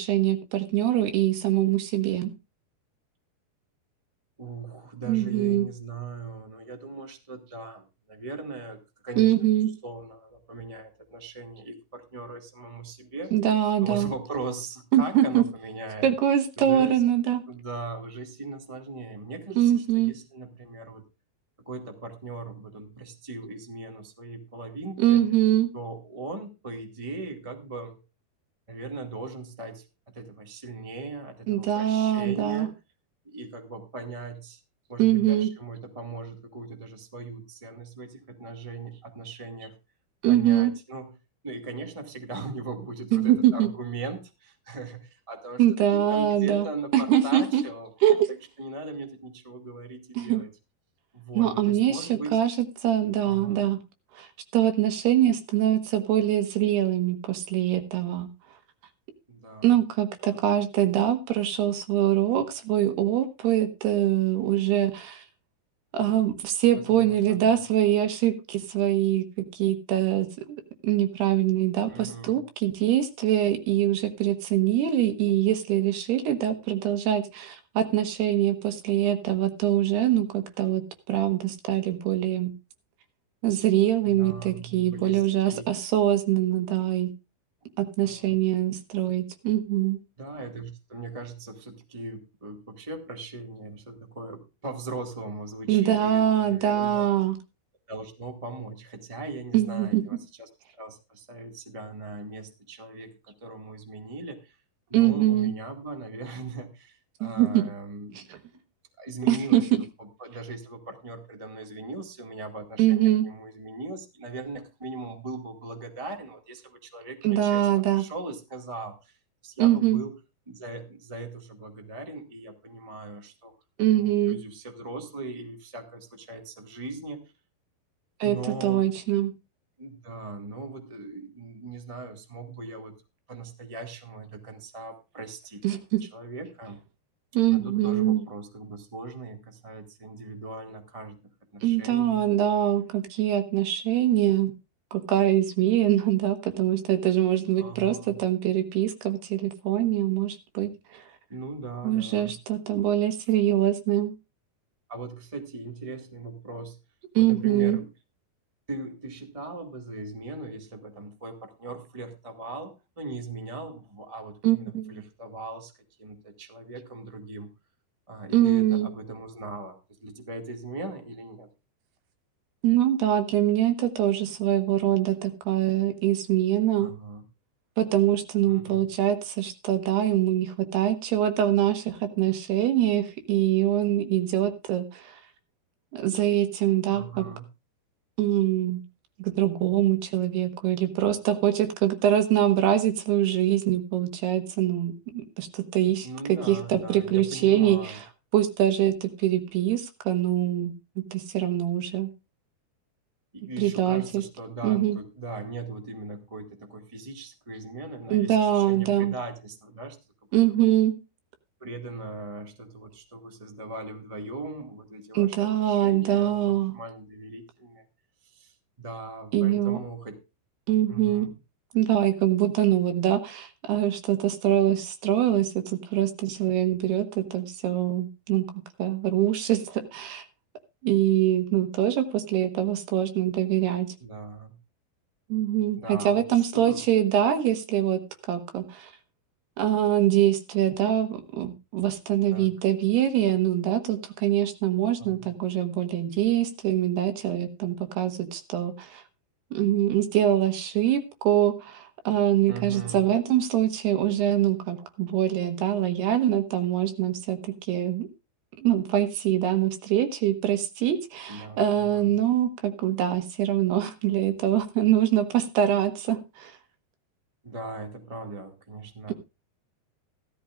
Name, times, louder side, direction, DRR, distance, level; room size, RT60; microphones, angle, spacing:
voice 1, 0.0-2.3 5.1-5.7 9.2-9.7 13.3-14.1 14.9-15.4 16.0-17.4 19.6-20.1 25.0-25.7 31.5-32.7 35.0-35.5 40.2-40.7 43.1-43.7 45.6-46.7 46.9-47.6 48.0-48.3 50.2-50.4 51.3-52.5 52.8-53.8 54.1-54.3 54.5-58.3 59.6-65.2 65.9-82.5 83.4-87.1 87.8-90.0 95.7-97.4 99.5-100.0 104.9-105.5 107.2-107.6 109.3-109.6 112.8-113.3 117.2-118.0 119.6-120.0 123.8-124.4 128.2-129.3 135.6-136.0 137.3-138.2 141.6-144.5 144.9-151.0 151.8-154.1 157.2-157.8 164.4-165.0 168.3-168.9 172.6-176.9 177.8-185.2 185.9-187.3 188.2-188.8 189.2-198.0 198.3-200.7 201.1-202.1 203.6-204.2 204.6-205.0 208.1-209.1 210.3-211.0 215.1-216.8 219.3-219.8 220.7-221.3 221.7-228.5 228.8-230.3 230.8-233.9 235.3-238.9 239.6-249.0 249.5-258.1 258.6-266.5, right 12 dB, 80° right, 9 dB, 3.3 m, -24 dB
voice 2, 4.4-9.5 9.8-13.3 13.8-16.1 16.6-17.0 17.5-21.0 21.6-25.2 25.7-28.0 28.7-32.7 33.2-34.6 34.9-39.7 40.3-41.1 41.4-45.6 45.9-47.9 48.3-50.5 51.1-52.4 53.2-53.6 59.3-59.7 60.3-60.5 66.7-67.6 71.9-72.4 84.0-85.6 88.0-88.3 90.2-97.1 97.9-100.5 100.8-104.6 104.9-108.3 108.5-108.6 109.0-109.7 110.0-117.7 117.9-119.2 119.4-120.1 120.5-123.5 123.9-127.3 128.2-128.9 129.8-133.0 133.3-135.6 136.0-136.8 137.5-142.2 147.6-148.2 151.3-152.3 154.9-156.8 157.2-157.9 158.7-165.7 166.0-167.5 168.1-171.5 176.8-177.2 178.4-178.9 186.9-187.4 196.0-198.0 203.3-210.0 211.6-217.9 218.2-220.2 220.9-221.3 234.0-234.5 235.8-236.8 242.3-242.5 245.0-245.3 252.5-253.1 261.3-262.1 267.4-269.1, right 3 dB, 50° right, 4 dB, 0.4 m, -39 dB
16.0 x 13.5 x 2.5 m, 0.27 s
omnidirectional pair, 4.8 m